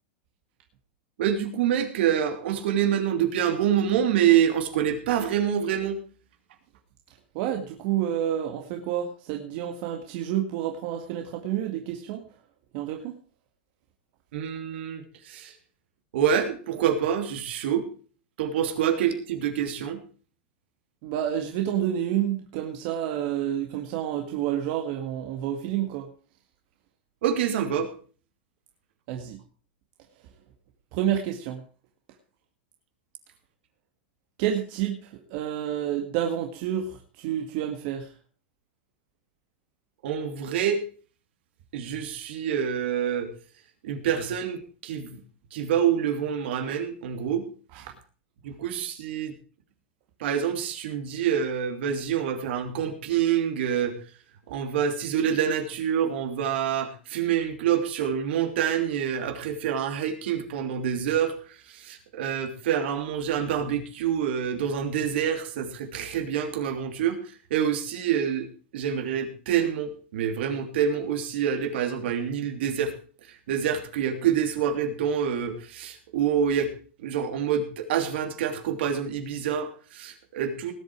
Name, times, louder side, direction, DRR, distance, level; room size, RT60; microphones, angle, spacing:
voice 1, 1.2-6.0 14.3-15.5 16.1-17.9 18.4-20.0 27.2-27.9 40.0-40.8 41.7-43.3 43.8-45.2 45.5-47.5 48.4-49.3 50.2-53.9 54.5-67.2 67.5-68.5 68.7-72.9 73.3-76.7 77.0-80.7, right 8 dB, 75° right, 6 dB, 3.0 m, -26 dB
voice 2, 7.3-12.3 12.7-13.2 21.0-26.1 29.1-29.4 30.9-31.6 34.4-38.1 47.7-47.9, right 10 dB, 55° right, 3 dB, 2.0 m, -29 dB
19.0 x 8.3 x 4.7 m, 0.40 s
supercardioid pair, 130°, 6 cm